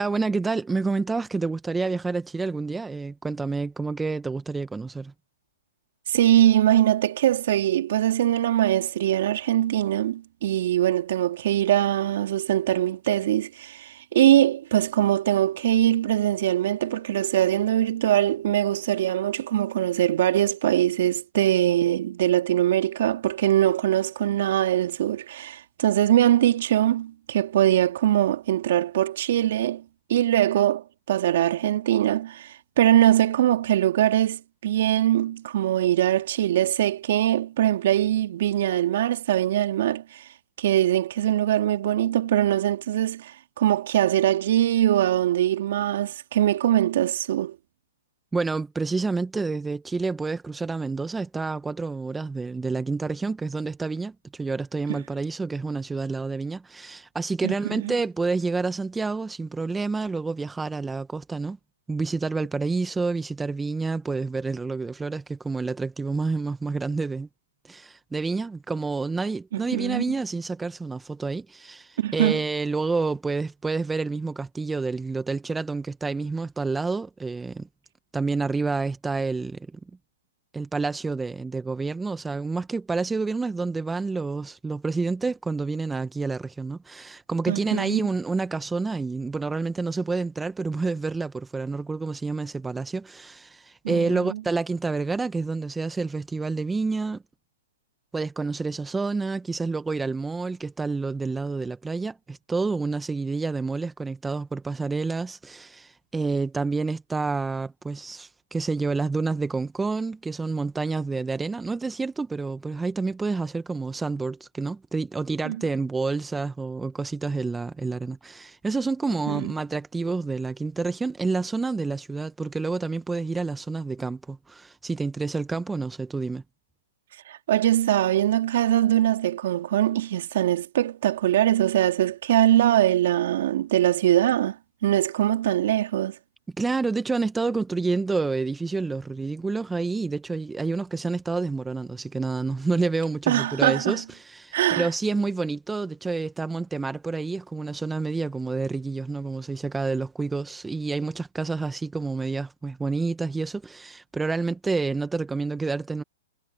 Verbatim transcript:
Ah, buena, ¿qué tal? Me comentabas que te gustaría viajar a Chile algún día. Eh, cuéntame, ¿cómo que te gustaría conocer? Sí, imagínate que estoy pues haciendo una maestría en Argentina y bueno, tengo que ir a sustentar mi tesis y pues como tengo que ir presencialmente porque lo estoy haciendo virtual, me gustaría mucho como conocer varios países de, de Latinoamérica porque no conozco nada del sur. Entonces me han dicho que podía como entrar por Chile y luego pasar a Argentina, pero no sé como qué lugares bien como ir a Chile. Sé que, por ejemplo, hay Viña del Mar, está Viña del Mar, que dicen que es un lugar muy bonito, pero no sé entonces como qué hacer allí o a dónde ir más. ¿Qué me comentas tú? Bueno, precisamente desde Chile puedes cruzar a Mendoza, está a cuatro horas de, de la quinta región, que es donde está Viña. De hecho, yo ahora estoy en Valparaíso, que es una ciudad al lado de Viña. Así que Ujú. realmente puedes llegar a Santiago sin problema, luego viajar a la costa, ¿no? Visitar Valparaíso, visitar Viña, puedes ver el reloj de flores, que es como el atractivo más, más, más grande de, de Viña. Como nadie, nadie viene a Ujú. Viña sin sacarse una foto ahí. Ujú. Eh, luego puedes, puedes ver el mismo castillo del Hotel Sheraton que está ahí mismo, está al lado. Eh, también arriba está el, el- el Palacio de, de Gobierno. O sea, más que Palacio de Gobierno es donde van los, los presidentes cuando vienen aquí a la región, ¿no? Como que tienen ahí Ujú. un- una casona y, bueno, realmente no se puede entrar, pero puedes verla por fuera. No recuerdo cómo se llama ese palacio. Eh, luego Ujú. está la Quinta Vergara, que es donde se hace el Festival de Viña. Puedes conocer esa zona, quizás luego ir al mall que está al lo- del lado de la playa. Es todo una seguidilla de moles conectados por pasarelas. Eh, también está, pues, qué sé yo, las dunas de Concón, que son montañas de, de arena. No es desierto, pero pues ahí también puedes hacer como sandboards, que no? Ti- O tirarte en bolsas o, o cositas en la, en la arena. Esos son como Ujú. atractivos de la quinta región en la zona de la ciudad, porque luego también puedes ir a las zonas de campo. Si te interesa el campo, no sé, tú dime. Oye, estaba viendo acá esas dunas de Concón y están espectaculares. O sea, eso es que al lado de la, de la ciudad. No es como tan lejos. Claro, de hecho han estado construyendo edificios los ridículos ahí, y de hecho hay, hay unos que se han estado desmoronando, así que nada, no, no le veo mucho futuro a esos. Pero sí es muy bonito, de hecho está Montemar por ahí, es como una zona media como de riquillos, ¿no? Como se dice acá de los cuicos, y hay muchas casas así como medias pues bonitas y eso, pero realmente no te recomiendo quedarte en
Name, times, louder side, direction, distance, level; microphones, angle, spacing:
voice 1, 0.0-5.1 48.3-61.6 61.9-67.3 67.6-77.7 78.1-79.8 80.5-97.2 98.1-126.4 136.6-156.0, right 3 dB, 10° right, 1.3 m, -28 dB
voice 2, 6.1-29.8 30.1-40.3 40.6-47.6 54.9-55.0 57.4-57.9 69.5-70.0 72.0-72.4 87.5-88.1 93.8-94.4 115.4-115.6 119.3-119.5 127.3-136.2 143.3-144.0 144.5-144.9, right 12 dB, 60° right, 2.8 m, -22 dB
hypercardioid pair, 125°, 0 cm